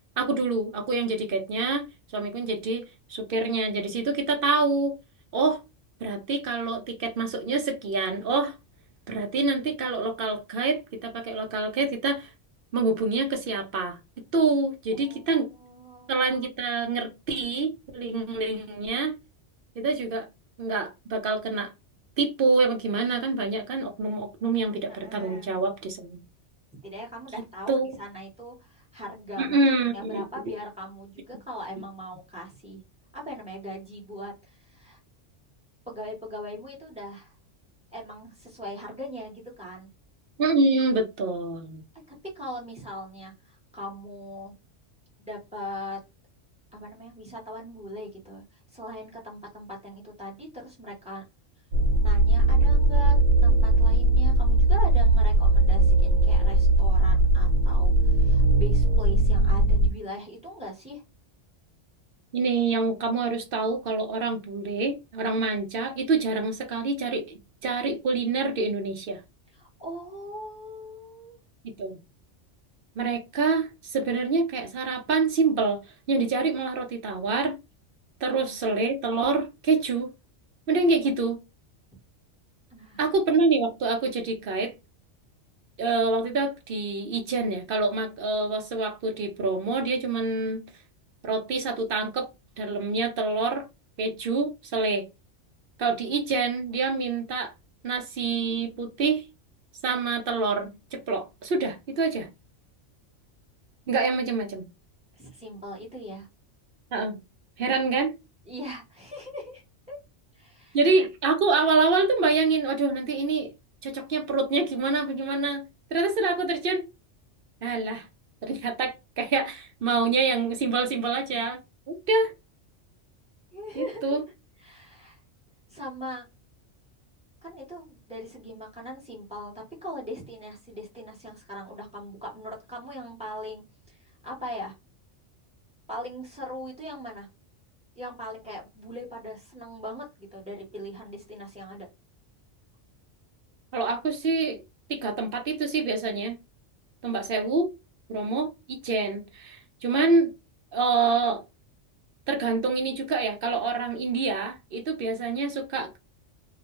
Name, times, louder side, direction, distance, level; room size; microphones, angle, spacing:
voice 1, 0.2-1.8 2.1-2.8 3.1-5.0 5.3-5.6 6.0-8.5 9.1-12.3 12.7-14.0 14.3-15.5 16.1-19.1 19.8-20.3 20.6-21.7 22.2-26.2 27.7-27.9 29.4-30.2 40.4-41.8 62.3-69.2 71.8-72.0 73.0-75.8 76.1-77.6 78.2-80.1 80.7-81.4 83.0-84.7 85.8-90.6 91.2-92.3 92.6-93.7 94.0-95.1 95.8-97.5 97.8-99.2 99.8-102.3 103.9-104.7 106.9-107.2 107.6-108.1 110.7-113.5 113.8-116.9 117.6-118.1 118.4-121.6 121.9-122.3 123.7-124.2 143.7-144.6 144.9-146.4 147.0-147.7 148.1-150.3 150.7-151.4 152.3-156.0, right 3 dB, 60° right, 0.7 m, -26 dB
voice 2, 14.9-16.1 24.9-25.5 26.8-29.6 29.9-32.8 33.1-35.0 35.9-37.3 37.9-39.9 42.1-44.5 45.2-46.0 46.7-48.4 48.7-51.2 52.0-61.0 69.5-71.4 78.2-78.6 82.7-83.0 105.2-106.3 108.5-109.6 109.9-110.0 110.3-110.8 123.5-124.2 124.6-125.2 125.7-126.3 127.4-134.7 135.9-137.3 138.0-141.9, equal, 5° right, 0.9 m, -40 dB
sound 1, 51.7-59.9, right 2 dB, 80° right, 1.0 m, -19 dB
2.4 x 2.1 x 2.9 m
omnidirectional pair, 1.3 m